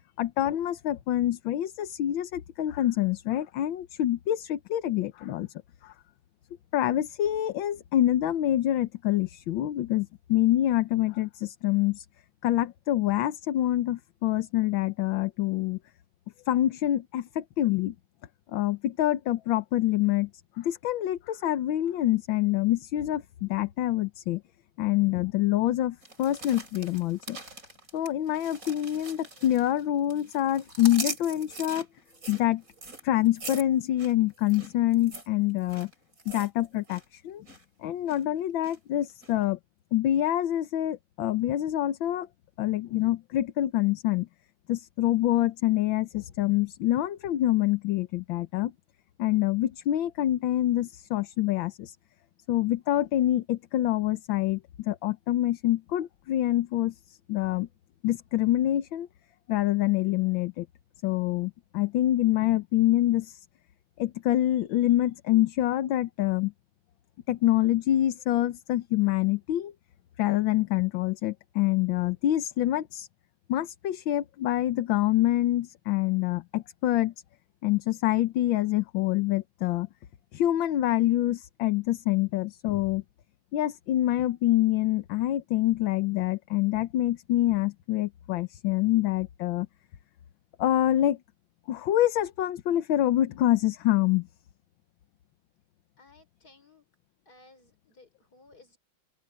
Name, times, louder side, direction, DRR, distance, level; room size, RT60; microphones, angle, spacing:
voice 1, 0.2-5.5 5.8-5.9 6.7-12.0 12.4-15.8 16.5-17.9 18.5-20.3 20.6-24.4 24.8-27.4 27.9-31.9 32.3-32.6 33.0-35.9 36.3-37.4 37.8-39.6 39.9-42.3 42.6-44.3 44.7-48.7 49.2-52.0 52.5-57.7 58.0-59.1 59.5-60.7 61.0-63.4 64.0-66.5 67.3-69.7 70.2-73.1 73.5-77.1 77.6-79.9 80.3-83.0 83.5-89.7 90.6-91.2 91.7-94.3, left 13 dB, 70° left, 1.6 m, -26 dB
sound 1, 26.0-29.8 30.1-37.0 37.3-37.6 38.1-38.8 39.2-39.3, right 2 dB, 40° right, 5.7 m, -41 dB
voice 2, 96.0-96.9 97.3-98.8, left 2 dB, 45° left, 5.6 m, -57 dB
open air
omnidirectional pair, 2.3 m